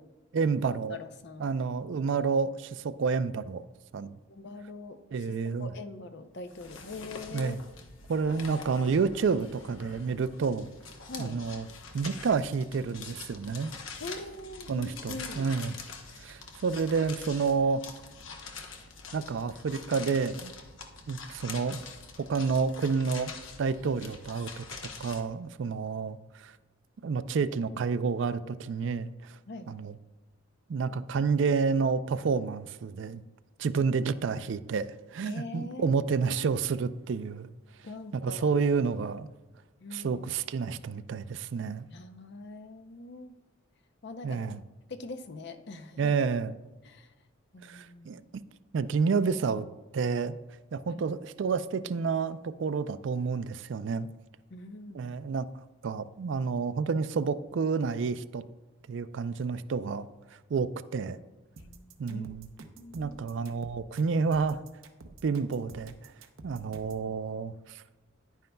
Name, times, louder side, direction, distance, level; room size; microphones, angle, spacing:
voice 1, 0.3-1.0 1.4-3.6 3.9-4.2 5.1-5.7 7.3-7.6 8.1-10.7 11.2-11.7 11.9-13.7 14.7-15.7 16.2-17.8 19.1-20.5 21.1-21.8 22.3-23.3 23.6-24.7 25.0-26.6 27.0-29.4 29.7-29.9 30.7-33.2 33.6-37.5 38.1-39.3 39.9-41.9 44.2-44.6 46.0-46.6 47.6-48.2 48.7-49.7 49.9-50.4 50.7-54.1 54.9-55.5 55.8-58.4 58.9-61.2 62.0-62.5 62.9-64.6 65.2-66.1 66.4-67.8, right 5 dB, 65° right, 0.4 m, -29 dB
voice 2, 0.9-1.5 4.3-7.6 11.1-11.4 14.0-15.6 29.5-29.7 35.2-36.0 36.4-36.6 37.8-38.5 39.8-40.3 41.9-43.3 44.0-44.5 44.9-46.2 46.8-47.1 47.5-48.2 50.9-51.0 54.5-55.1 61.6-62.2 62.7-63.2 67.0-67.1, left 2 dB, 55° left, 0.6 m, -43 dB
sound 1, 6.5-25.2, left 4 dB, 75° left, 0.9 m, -45 dB
sound 2, 61.6-67.1, right 2 dB, 90° right, 0.7 m, -50 dB
10.5 x 9.1 x 2.2 m
head